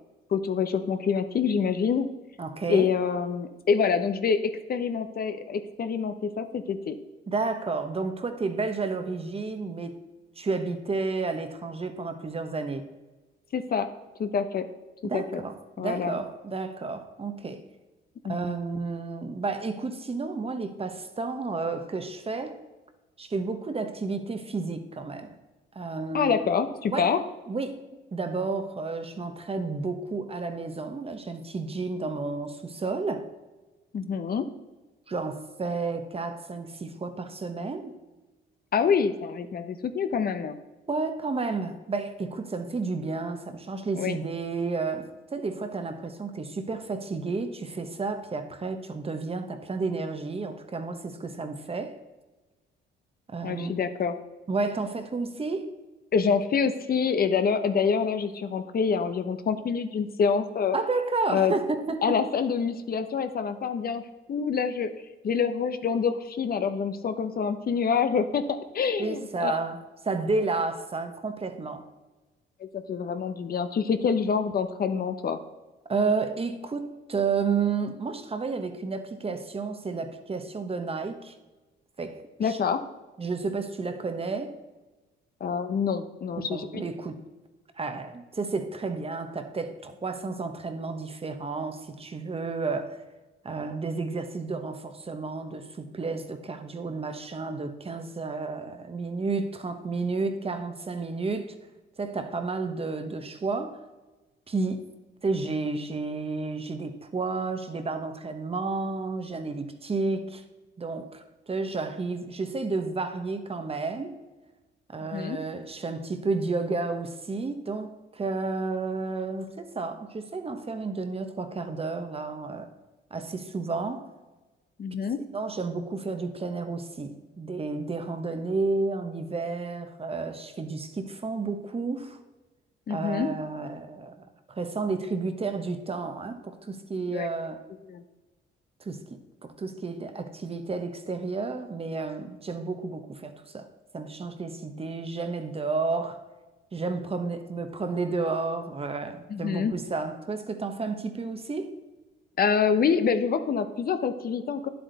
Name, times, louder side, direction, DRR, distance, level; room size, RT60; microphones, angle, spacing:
voice 1, 0.3-2.1 2.7-7.0 13.5-13.9 14.2-14.7 15.1-15.4 15.8-16.2 18.2-18.6 26.1-27.2 33.9-34.5 38.7-40.6 43.9-44.2 53.4-54.1 56.1-60.8 61.3-61.5 62.0-64.0 64.3-64.9 65.2-69.6 72.6-75.4 82.4-82.8 85.4-86.8 115.1-115.4 124.8-125.2 132.9-133.3 137.1-137.3 137.9-138.0 149.3-149.7 152.4-154.7, left 6 dB, 50° left, 9 dB, 0.8 m, -26 dB
voice 2, 2.4-2.9 7.3-10.0 10.4-12.9 15.0-17.6 18.3-22.6 23.2-25.4 25.7-26.4 26.9-27.1 27.5-27.8 28.1-33.3 35.1-37.9 40.9-52.0 53.3-53.8 54.5-55.7 60.7-62.2 69.0-71.9 75.9-81.3 82.0-82.6 83.2-84.5 86.5-87.2 87.8-93.0 93.4-101.6 102.0-103.8 104.5-104.9 105.2-110.4 110.8-114.2 114.9-122.7 123.1-124.1 125.3-132.2 132.9-134.1 134.5-137.6 138.8-146.2 146.7-151.7, right 3 dB, 30° right, 8 dB, 1.1 m, -31 dB
10.0 x 7.9 x 4.1 m, 1.1 s
cardioid pair, 90°, 20 cm